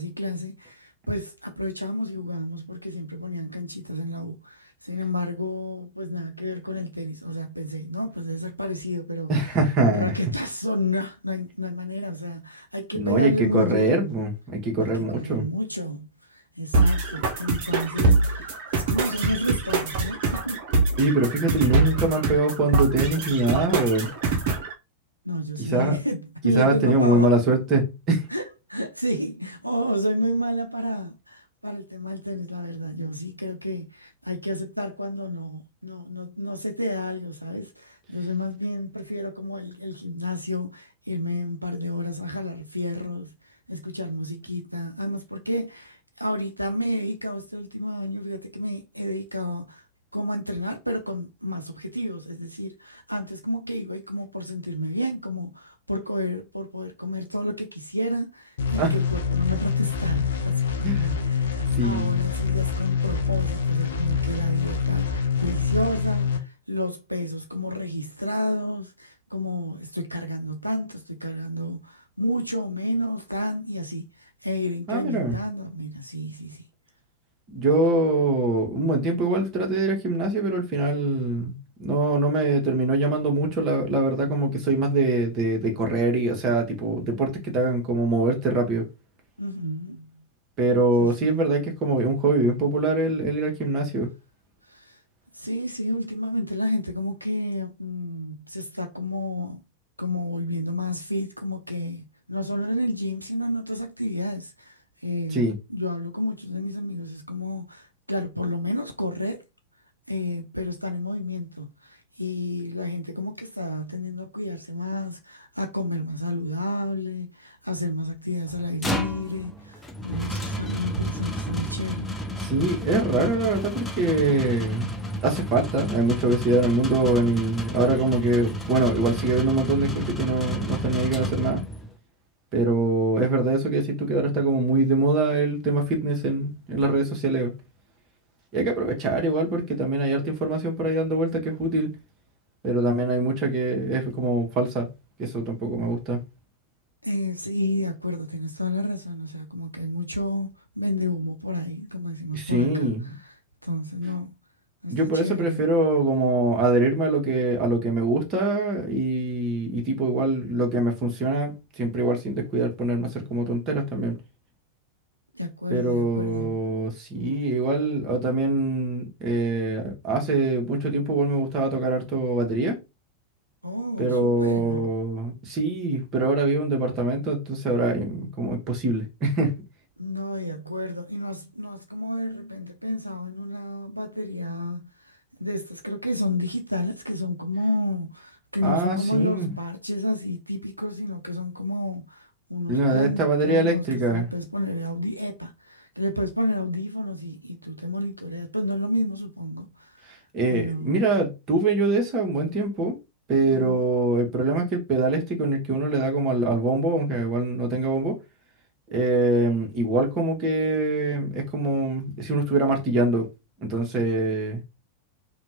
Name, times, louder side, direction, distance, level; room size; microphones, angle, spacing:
voice 1, 0.0-9.3 9.8-14.1 14.8-20.6 25.3-27.3 28.3-28.4 28.7-49.8 50.1-76.6 89.4-90.2 91.0-91.5 94.7-95.0 95.3-99.6 100.0-105.4 105.7-109.4 110.1-122.1 147.0-152.9 153.6-154.4 154.8-155.6 165.3-166.6 173.6-174.9 180.0-200.1 200.5-201.0 203.5-203.9, left 1 dB, 90° right, 0.3 m, -30 dB
voice 2, 9.3-10.1 12.9-15.4 21.0-24.1 25.6-26.0 26.5-28.3 58.8-58.9 60.8-61.2 61.7-62.3 74.9-75.4 77.5-88.9 90.6-94.1 105.3-105.5 122.4-124.9 125.2-131.6 132.5-137.5 138.5-141.9 142.6-144.9 145.2-146.2 152.3-153.1 154.9-164.2 165.7-172.8 174.0-179.6 188.6-189.5 192.7-194.3 200.1-203.0 203.3-208.2 208.9-213.3 213.6-214.6, right 2 dB, 30° right, 1.0 m, -24 dB
sound 1, 16.7-24.7, right 3 dB, 50° right, 0.7 m, -24 dB
sound 2, 58.6-66.4, left 6 dB, 65° left, 0.5 m, -25 dB
sound 3, 118.5-132.0, equal, 10° left, 0.5 m, -32 dB
2.8 x 2.3 x 2.8 m
figure-of-eight pair, 90°, 0 cm